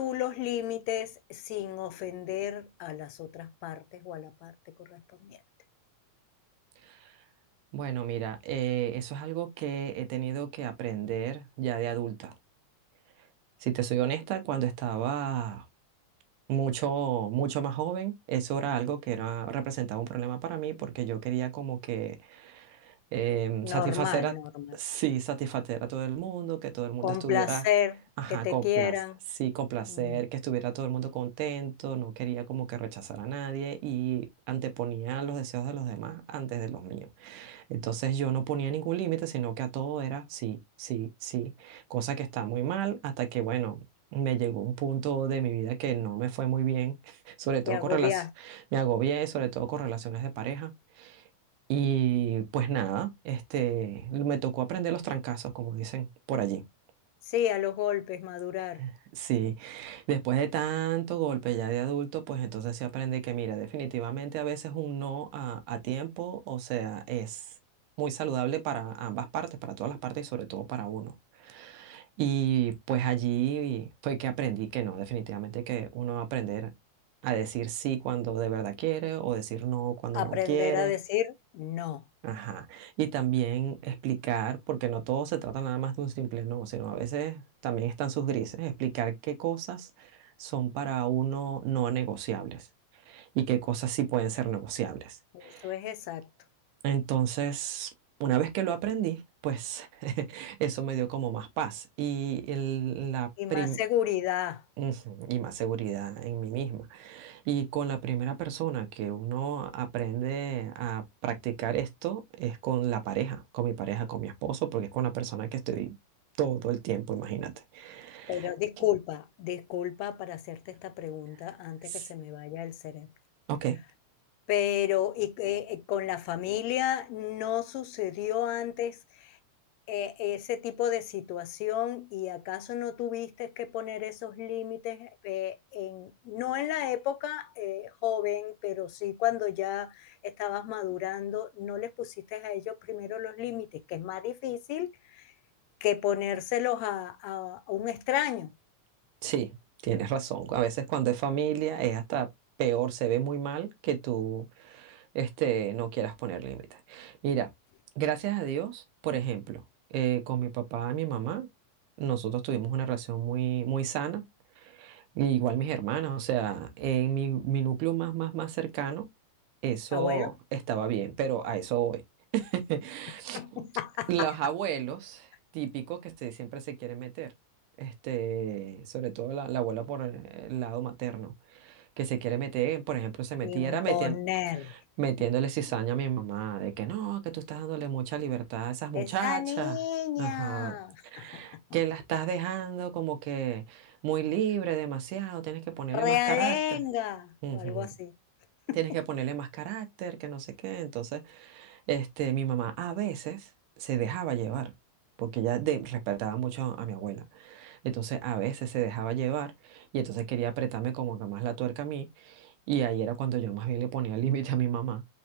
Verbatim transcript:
tú los límites sin ofender a las otras partes o a la parte correspondiente? Bueno, mira, eh, eso es algo que he tenido que aprender ya de adulta. Si te soy honesta, cuando estaba mucho, mucho más joven, eso era algo que era, representaba un problema para mí porque yo quería como que em, satisfacer Normal, a, normal. sí, satisfacer a todo el mundo, que todo el mundo estuviera, Complacer, que ajá, te con placer, quieran. sí, con placer, Ujú. que estuviera todo el mundo contento, no quería como que rechazar a nadie y anteponía los deseos de los demás antes de los míos. Entonces yo no ponía ningún límite, sino que a todo era sí, sí, sí, cosa que está muy mal hasta que, bueno, me llegó un punto de mi vida que no me fue muy bien, sobre Te todo con relaciones, agobiaste. me agobié, sobre todo con relaciones de pareja. Y pues nada, este, me tocó aprender los trancazos, como dicen por allí. Sí, a los golpes, madurar. Sí, después de tanto golpe ya de adulto, pues entonces se aprende que, mira, definitivamente a veces un no a, a tiempo, o sea, es muy saludable para ambas partes, para todas las partes y sobre todo para uno. Y pues allí fue que aprendí que no, definitivamente que uno va a aprender a decir sí cuando de verdad quiere o decir no cuando no Aprender a quiere. decir no. Ajá. Y también explicar, porque no todo se trata nada más de un simple no, sino a veces también están sus grises, explicar qué cosas son para uno no negociables y qué cosas sí pueden ser negociables. Eso es exacto. Entonces, una vez que lo aprendí, pues eso me dio como más paz y el, la Y más prim- seguridad. Ujú, y más seguridad en mí misma. Y con la primera persona que uno aprende a practicar esto es con la pareja, con mi pareja, con mi esposo, porque es con la persona que estoy todo el tiempo, imagínate. Pero disculpa, disculpa para hacerte esta pregunta antes que S- se me vaya el cerebro. Ok. Pero, ¿y que, eh, con la familia no sucedió antes, eh, ese tipo de situación? ¿Y acaso no tuviste que poner esos límites, eh, en no en la época, eh, joven, pero sí cuando ya estabas madurando, no les pusiste a ellos primero los límites, que es más difícil que ponérselos a a a un extraño? Sí, tienes razón. A veces cuando es familia es hasta peor, se ve muy mal que tú este, no quieras poner límites. Mira, gracias a Dios, por ejemplo, eh, con mi papá y mi mamá, nosotros tuvimos una relación muy, muy sana. Y igual mis hermanas, o sea, en mi, mi núcleo más, más, más cercano, Ah, bueno. eso estaba bien, pero a eso voy. Los abuelos, típicos que se- siempre se quieren meter, este, sobre todo la, la abuela por el, el lado materno, que se quiere meter, por ejemplo, se metiera metiendo, Imponer. metiéndole cizaña a mi mamá, de que no, que tú estás dándole mucha libertad a esas Esa muchachas, niña. ajá, que la estás dejando como que muy libre, demasiado, tienes que ponerle más carácter, Realenga, o algo ujú, así. tienes que ponerle más carácter, que no sé qué. Entonces, este, mi mamá a veces se dejaba llevar, porque ella de- respetaba mucho a mi abuela. Entonces, a veces se dejaba llevar y entonces quería apretarme como que más la tuerca a mí. Y ahí era cuando yo más bien le ponía límite a mi mamá.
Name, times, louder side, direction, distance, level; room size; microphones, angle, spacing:
voice 1, 0.0-4.5 4.8-5.4 23.6-24.8 27.0-28.0 28.3-29.2 29.9-30.2 47.7-48.3 57.3-58.8 80.1-82.0 95.3-96.3 103.4-104.6 118.3-123.1 124.5-129.4 129.9-145.2 145.8-148.5 169.9-170.3 173.3-174.3 183.4-184.7 188.9-191.4 195.9-198.1 198.7-198.8, left 12 dB, 80° left, 1.6 m, -32 dB
voice 2, 6.8-7.1 7.7-12.3 13.6-15.6 16.5-24.3 24.7-27.6 28.2-28.9 29.4-43.8 44.1-51.2 51.7-56.6 58.8-67.5 68.0-76.7 77.2-80.9 82.2-92.7 93.1-95.7 96.8-97.9 98.2-103.8 104.8-116.0 116.4-118.5 121.9-122.1 123.5-123.8 149.2-149.6 149.8-152.3 152.6-157.5 158.0-159.6 159.9-161.5 162.0-164.2 164.6-169.1 169.6-172.0 172.3-173.7 174.1-177.3 177.8-184.2 184.6-189.8 190.2-190.8 191.1-196.6 197.4-197.9 198.7-203.5 203.8-204.7 205.2-215.0, right 10 dB, 85° right, 2.3 m, -31 dB
5.3 x 3.3 x 2.8 m
omnidirectional pair, 3.5 m